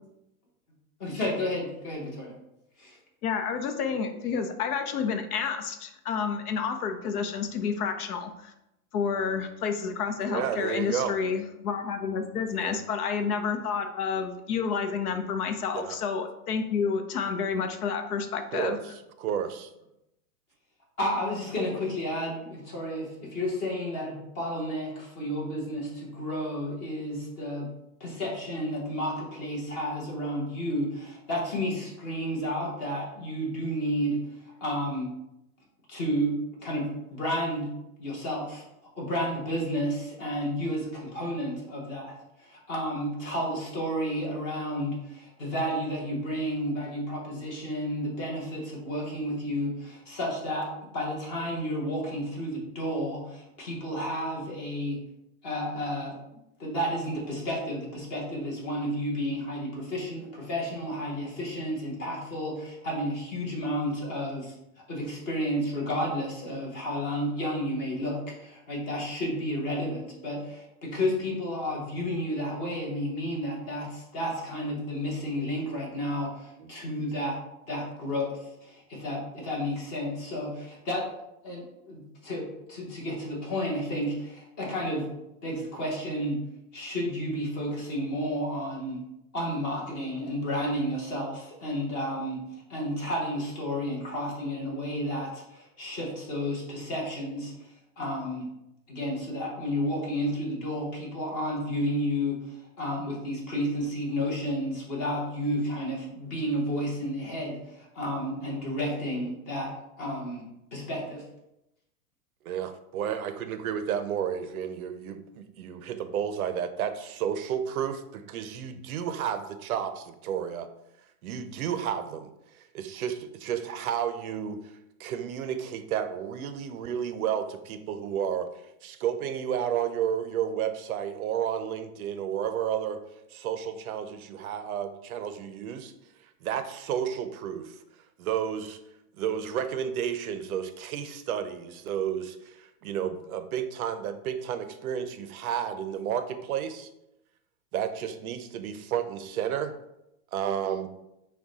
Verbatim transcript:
Okay, go ahead, go ahead, Victoria. Yeah, I was just saying, because I've actually been asked um, and offered positions to be fractional for places across the healthcare yeah, industry go. while having this business, but I had never thought of utilizing them for myself. Yeah. So thank you, Tom, very much for that perspective. Yes, of course. I was just going to quickly add, Victoria, if, if you're saying that a bottleneck for your business to grow is the perception that the marketplace has around you, that to me screams out that you do need um, to kind of brand yourself or brand the business, and you as a component of that. Um, tell the story around the value that you bring, value proposition, the benefits of working with you, such that by the time you're walking through the door, people have a, uh, uh, that isn't the perspective. The perspective is one of you being highly proficient, professional, highly efficient, impactful, having a huge amount of, of experience regardless of how long, young you may look, right? That should be irrelevant. But because people are viewing you that way, it may mean that that's, that's kind of the missing link right now to that, that growth, if that, if that makes sense. So that, uh, to, to, to get to the point, I think that kind of begs the question, should you be focusing more on, on marketing and branding yourself and, um, and telling the story and crafting it in a way that shifts those perceptions? Um, Again, so that when you're walking in through the door, people aren't viewing you um, with these preconceived notions without you kind of being a voice in their head um, and directing that um, perspective. Yeah, boy, I couldn't agree with that more, Adrian. You you you hit the bullseye. That that's social proof, because you do have the chops, Victoria. You do have them. It's just it's just how you communicate that really, really well to people who are scoping you out on your, your website or on LinkedIn or wherever other social challenges you have, uh, channels you use. That's social proof. Those those recommendations, those case studies, those you know a big time that big time experience you've had in the marketplace. That just needs to be front and center. Um,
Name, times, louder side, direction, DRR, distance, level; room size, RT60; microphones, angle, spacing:
voice 1, 1.0-2.3 2.8-3.0 21.0-27.7 28.0-34.2 34.6-35.1 35.9-37.7 38.0-38.6 38.9-42.1 42.4-55.0 55.4-56.2 56.6-64.5 64.9-77.4 77.6-81.1 81.4-85.1 85.4-86.4 86.7-89.0 89.3-92.4 92.7-97.5 98.0-98.5 98.9-109.7 110.0-110.4 110.7-111.2, equal, 20° left, -3 dB, 1.0 m, -31 dB
voice 2, 3.2-8.5 8.9-18.8, left 6 dB, 70° left, 7 dB, 0.7 m, -30 dB
voice 3, 10.3-11.2 12.6-12.9 15.7-16.0 18.5-18.9 19.2-19.7 76.6-76.7 112.5-120.7 121.2-124.7 125.0-128.5 128.8-133.0 133.3-135.9 136.4-137.8 138.2-138.8 139.2-146.9 147.7-149.7 150.3-150.9, right 9 dB, 65° right, 10 dB, 0.5 m, -31 dB
5.9 x 2.3 x 3.9 m, 0.87 s
supercardioid pair, 170°, 46 cm